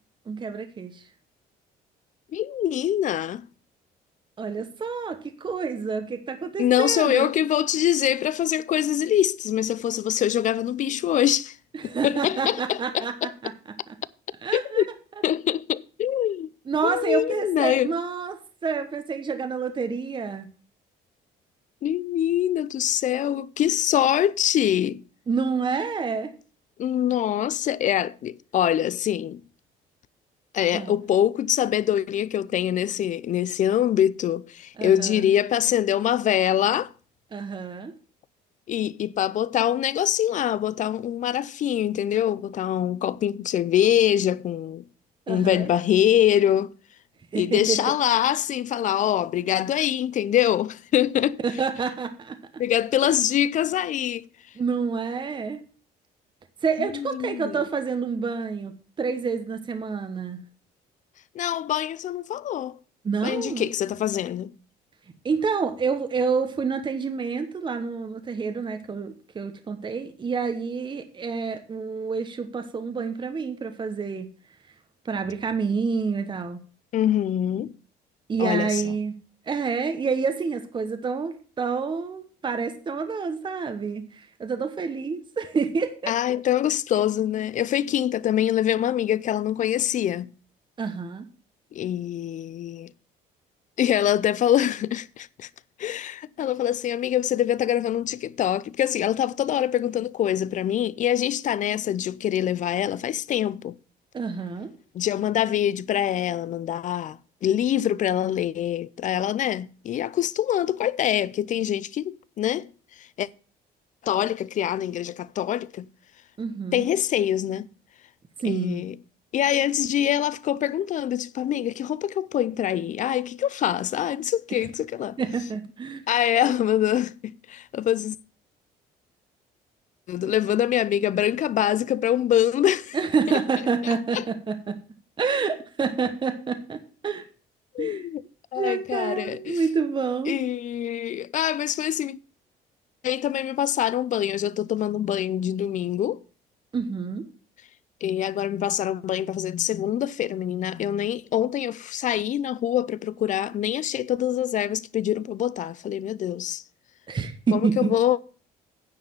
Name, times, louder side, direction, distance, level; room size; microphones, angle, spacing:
voice 1, 0.3-1.1 4.4-7.3 11.7-13.5 14.4-14.8 16.7-20.5 25.3-26.3 30.7-30.9 34.8-35.3 37.3-37.9 45.3-45.7 47.3-47.8 51.4-52.4 54.6-55.6 56.6-60.4 63.0-63.7 65.2-74.3 75.0-76.6 78.3-79.2 79.5-86.4 90.8-91.2 104.1-104.7 116.4-116.9 118.4-118.8 124.5-124.7 125.2-126.0 132.9-134.8 135.2-137.2 137.8-138.1 138.5-140.4 146.7-147.3 157.1-157.9, right 5 dB, 30° right, 1.1 m, -28 dB
voice 2, 2.3-3.5 6.6-11.6 11.8-13.3 14.5-14.9 15.2-16.5 16.8-17.9 21.8-25.0 26.8-29.4 30.5-36.9 38.7-44.8 45.3-46.7 47.4-51.4 52.6-54.3 56.8-57.6 61.3-62.8 63.2-64.5 76.9-77.8 78.4-78.8 86.1-90.3 91.7-92.9 93.8-95.5 95.8-103.7 104.9-112.7 113.0-113.3 114.0-115.9 116.7-117.7 118.4-119.0 119.3-125.2 126.1-128.2 130.1-133.0 133.8-134.2 137.7-138.2 138.5-139.6 140.3-142.2 143.0-146.2 148.0-156.6 157.5-158.2, left 11 dB, 50° left, 0.5 m, -24 dB
9.6 x 4.9 x 7.6 m
cardioid pair, 110°, 17 cm